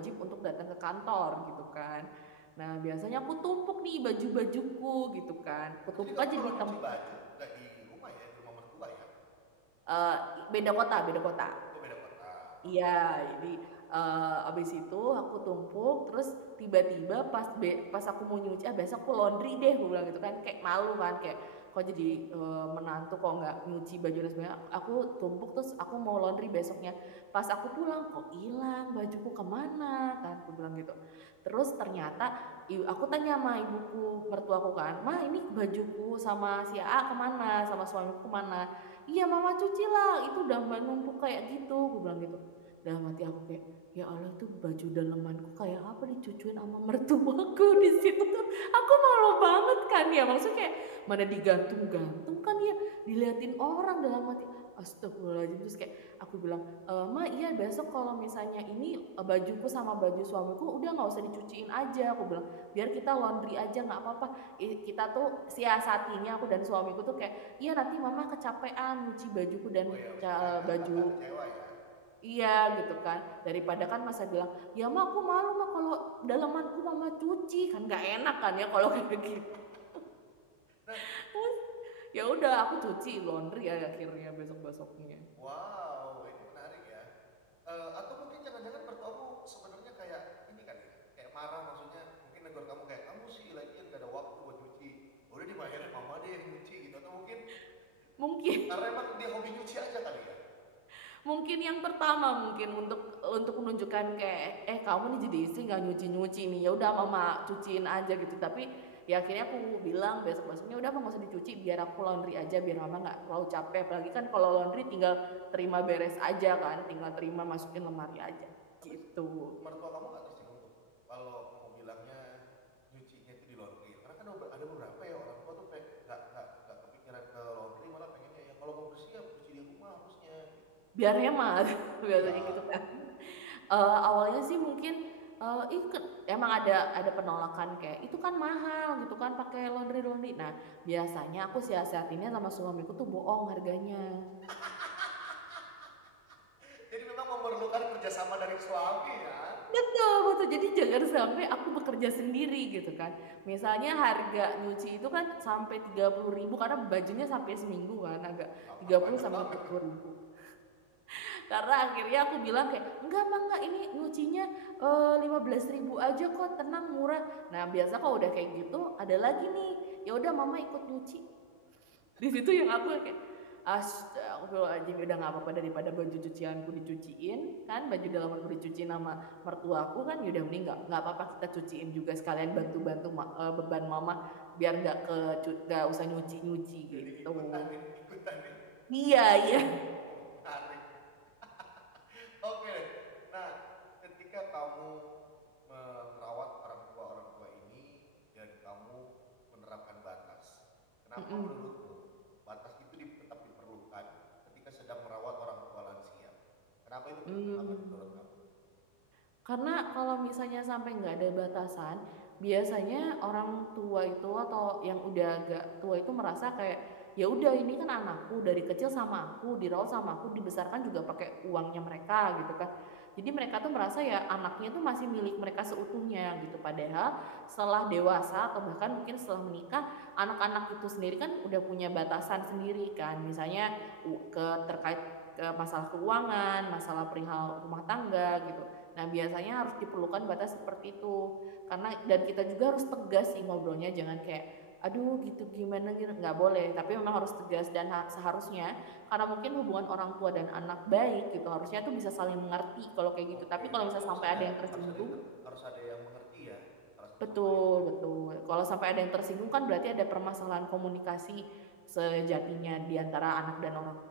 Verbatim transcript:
wajib untuk datang ke kantor gitu kan. Nah biasanya aku tumpuk nih baju-bajuku gitu kan, aku tumpuk aja di tempat. Baju nggak di rumah ya, di rumah mertua ya? Uh, beda kota, beda kota. Oh beda kota. Iya, jadi uh, abis itu aku tumpuk, terus tiba-tiba pas be, pas aku mau nyuci, ah besok aku laundry deh, gue bilang gitu kan, kayak malu kan, kayak kok jadi uh, menantu kok nggak nyuci baju dan sebagainya. Aku tumpuk terus aku mau laundry besoknya. Pas aku pulang kok hilang bajuku kemana kan, aku bilang gitu. Terus ternyata aku tanya sama ibuku mertuaku kan, "Ma ini bajuku sama si A kemana, sama suamiku kemana?" "Iya mama cuci lah, itu udah menumpuk kayak gitu," aku bilang gitu. Dalam hati aku kayak, ya Allah itu baju dalemanku kayak apa dicucuin sama mertuaku di situ tuh. Aku malu banget kan ya, maksudnya kayak mana digantung-gantung kan ya, diliatin orang. Dalam hati astagfirullahaladzim. Terus kayak aku bilang, e, "Ma iya besok kalau misalnya ini bajuku sama baju suamiku udah gak usah dicuciin aja," aku bilang, "biar kita laundry aja gak apa-apa." Kita tuh siasatinya aku dan suamiku tuh kayak, iya nanti mama kecapean nyuci bajuku dan oh ya, baju iya gitu kan, daripada kan masa bilang, "Ya ma aku malu mah kalau dalemanku mama cuci," kan nggak enak kan ya kalau kayak gitu. Terus ya udah aku cuci laundry ya akhirnya besok-besoknya. Wow, ini menarik ya. Uh, atau mungkin jangan-jangan mertuamu sebenarnya kayak ini kan ya, kayak marah, maksudnya mungkin negor kamu kayak, "Kamu sih lagi nggak ada waktu buat cuci, udah dibayarin mama deh yang cuci," gitu. Atau mungkin mungkin karena emang dia hobi cuci aja kali ya. Mungkin yang pertama mungkin untuk untuk menunjukkan kayak eh kamu nih jadi istri nggak nyuci-nyuci nih, ya udah mama cuciin aja gitu. Tapi ya akhirnya aku bilang besok besoknya udah nggak usah dicuci, biar aku laundry aja biar mama nggak terlalu capek. Apalagi kan kalau laundry tinggal terima beres aja kan, tinggal terima masukin lemari aja gitu. Mertua kamu nggak tersinggung tuh kalau mau bilangnya nyucinya itu di laundry? Karena kan ada beberapa ya orang tua tuh kayak nggak nggak nggak kepikiran ke laundry, malah pengennya ya kalau mau bersih ya bersih di rumah harusnya. Biar hemat biasanya gitu kan. Uh, awalnya sih mungkin uh, ikut emang ada ada penolakan kayak itu kan mahal gitu kan pakai laundry laundry. Nah biasanya aku siasatinnya sama suamiku tuh bohong harganya. Jadi memang memerlukan kerjasama dari suami ya. Betul betul. Jadi jangan sampai aku bekerja sendiri gitu kan. Misalnya harga nyuci itu kan sampai tiga puluh ribu karena bajunya sampai seminggu kan, agak tiga puluh sampai empat puluh ribu. Karena akhirnya aku bilang kayak, enggak mah enggak, ini nyucinya uh, lima belas ribu aja kok, tenang murah. Nah biasa kalau udah kayak gitu ada lagi nih, ya udah mama ikut nyuci. Di situ yang aku kayak astagfirullahaladzim, udah nggak apa-apa daripada baju cucianku dicuciin kan, baju dalamanku dicuciin sama mertuaku kan, yaudah mending nggak nggak apa-apa kita cuciin juga sekalian bantu-bantu uh, beban mama biar nggak ke nggak usah nyuci-nyuci gitu. Iya iya. Oke, nah ketika kamu merawat orang tua orang tua ini dan kamu menerapkan batas, kenapa mm-hmm. menurutmu batas itu tetap diperlukan ketika sedang merawat orang tua lansia? Kenapa itu penting banget mm. menurut kamu? Karena kalau misalnya sampai nggak ada batasan, biasanya orang tua itu atau yang udah agak tua itu merasa kayak ya udah ini kan anakku, dari kecil sama aku, dirawat sama aku, dibesarkan juga pakai uangnya mereka gitu kan. Jadi mereka tuh merasa ya anaknya tuh masih milik mereka seutuhnya gitu. Padahal setelah dewasa atau bahkan mungkin setelah menikah, anak-anak itu sendiri kan udah punya batasan sendiri kan. Misalnya ke terkait ke masalah keuangan, masalah perihal rumah tangga gitu. Nah biasanya harus diperlukan batas seperti itu. Karena dan kita juga harus tegas sih ngobrolnya, jangan kayak aduh gitu gimana gitu, nggak boleh, tapi memang harus tegas dan seharusnya karena mungkin hubungan orang tua dan anak baik gitu, harusnya tuh bisa saling mengerti kalau kayak gitu. Tapi kalau misalnya sampai ada yang tersinggung, harus ada yang mengerti ya. Betul betul. Kalau sampai ada yang tersinggung kan berarti ada permasalahan komunikasi sejatinya di antara anak dan orang tua.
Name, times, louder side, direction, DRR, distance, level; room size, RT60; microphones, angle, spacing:
voice 1, 0.0-2.1 2.6-6.7 9.9-11.5 12.6-16.3 16.6-21.4 21.7-30.8 31.2-42.3 42.9-43.6 44.0-47.9 48.3-54.4 54.8-55.9 56.3-56.6 56.9-62.4 62.7-71.1 72.2-74.5 74.7-79.4 80.9-81.6 81.8-85.3 97.5-97.6 98.2-98.7 100.9-108.7 109.1-115.2 115.5-118.4 118.8-119.6 130.9-135.0 135.4-144.3 149.7-159.5 159.7-160.5 161.1-167.2 167.5-169.8 170.1-171.0 172.2-173.1 173.7-184.2 184.6-187.7 188.9-189.8 201.3-201.5 207.3-208.0 209.5-212.0 212.4-216.8 217.2-222.7 223.0-233.7 234.0-235.0 235.4-238.7 239.0-241.3 241.7-244.4 244.8-255.1 257.2-261.5 262.0-264.0, right 7 dB, 85° right, 7 dB, 2.2 m, -32 dB
voice 2, 5.9-9.1 11.7-12.9 13.2-13.3 69.9-71.7 80.9-81.0 85.4-87.1 87.6-94.9 95.3-97.6 98.7-100.4 118.8-119.0 119.6-120.6 121.1-122.5 122.9-126.7 127.0-130.5 132.1-132.6 144.4-149.6 158.6-159.6 186.9-187.2 187.5-187.8 188.1-188.6 190.1-190.8 192.1-193.6 194.0-195.1 195.7-198.0 198.3-199.1 199.5-200.6 201.0-202.0 202.5-203.0 203.6-204.0 204.6-206.3 206.8-207.1 207.5-208.2 253.3-256.7 257.0-257.8, right 2 dB, 5° left, -1 dB, 0.6 m, -44 dB
11.0 x 7.4 x 7.6 m, 2.3 s
omnidirectional pair, 3.5 m